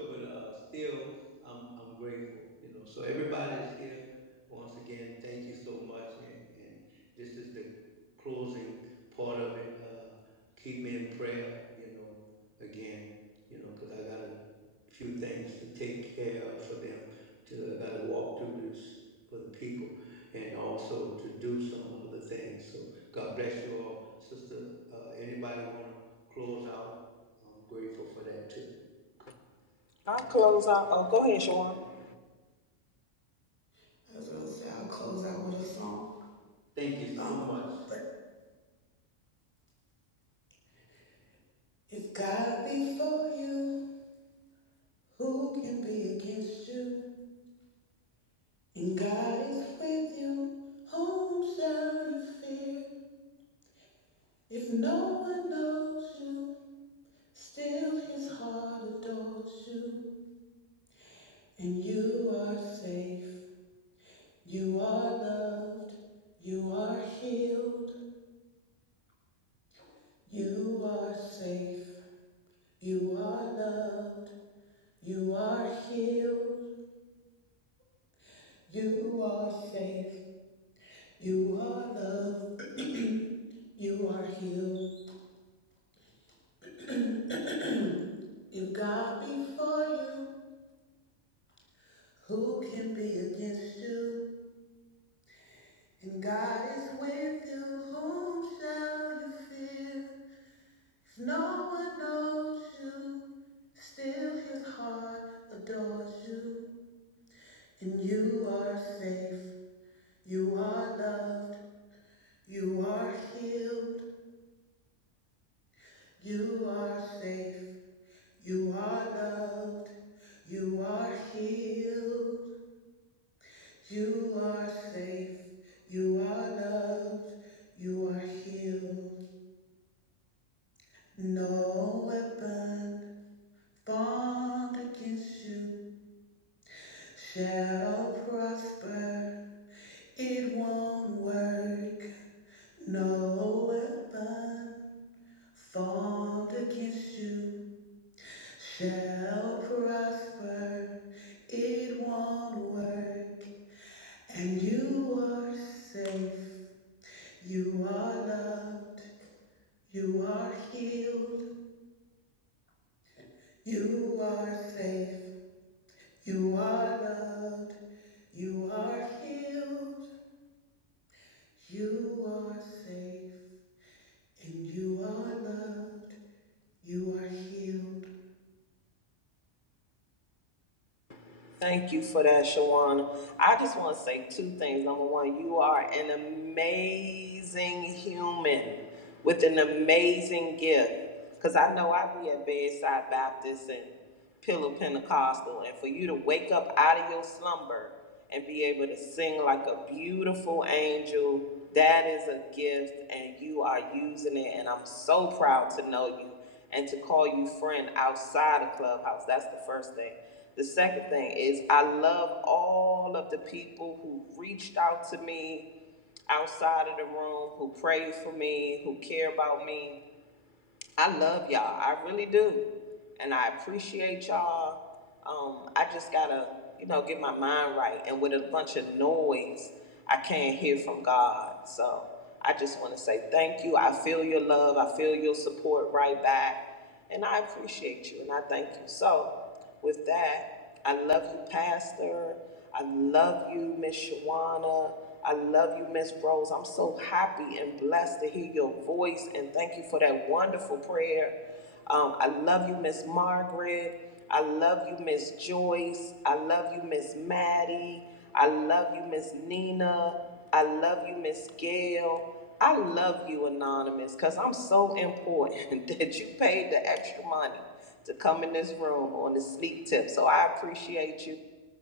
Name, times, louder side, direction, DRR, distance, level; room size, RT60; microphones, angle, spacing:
voice 1, 0.0-4.1 4.5-7.7 8.2-10.2 10.6-12.1 12.6-13.1 13.5-14.4 14.9-19.0 19.3-26.0 26.3-26.9 27.4-28.7 29.2-29.3 36.8-37.9, right 1 dB, 50° right, -1 dB, 4.1 m, -40 dB
voice 2, 30.1-32.1 181.1-190.9 191.4-193.9 194.4-197.9 198.3-201.4 201.7-206.3 206.7-210.1 210.6-215.6 216.3-220.0 221.0-222.6 223.2-224.7 225.2-226.5 226.8-229.5 230.1-232.0 232.4-236.5 237.1-239.3 239.8-240.4 240.8-242.4 242.7-244.9 245.2-251.3 251.9-253.9 254.3-258.0 258.3-260.2 260.5-262.2 262.6-267.6 268.1-271.4, left 3 dB, 40° left, 7 dB, 1.7 m, -28 dB
voice 3, 33.8-36.1 37.2-37.4 40.9-41.0 41.9-43.8 45.2-47.0 48.7-50.5 50.9-52.9 53.8-53.9 54.5-56.5 57.3-60.0 60.9-63.4 64.0-65.8 66.4-67.8 69.7-69.9 70.3-72.0 72.8-74.1 75.0-76.6 78.2-80.2 80.8-83.2 83.8-85.2 86.6-88.0 88.5-90.3 91.8-94.2 95.3-95.7 96.0-100.1 101.1-103.2 103.7-106.6 107.3-109.5 110.2-111.5 112.5-113.9 115.8-117.6 118.1-119.8 120.2-122.4 123.4-125.3 125.6-129.2 131.1-133.0 133.9-135.7 136.7-139.4 139.7-144.7 145.6-147.5 148.2-153.3 153.7-156.6 157.0-159.3 159.9-161.4 163.6-165.2 166.0-167.7 167.9-170.0 171.1-173.3 173.8-174.1 174.4-176.0 176.8-177.9, left 1 dB, 10° left, -2 dB, 6.9 m, -35 dB
20.5 x 18.5 x 7.3 m, 1.3 s
omnidirectional pair, 1.3 m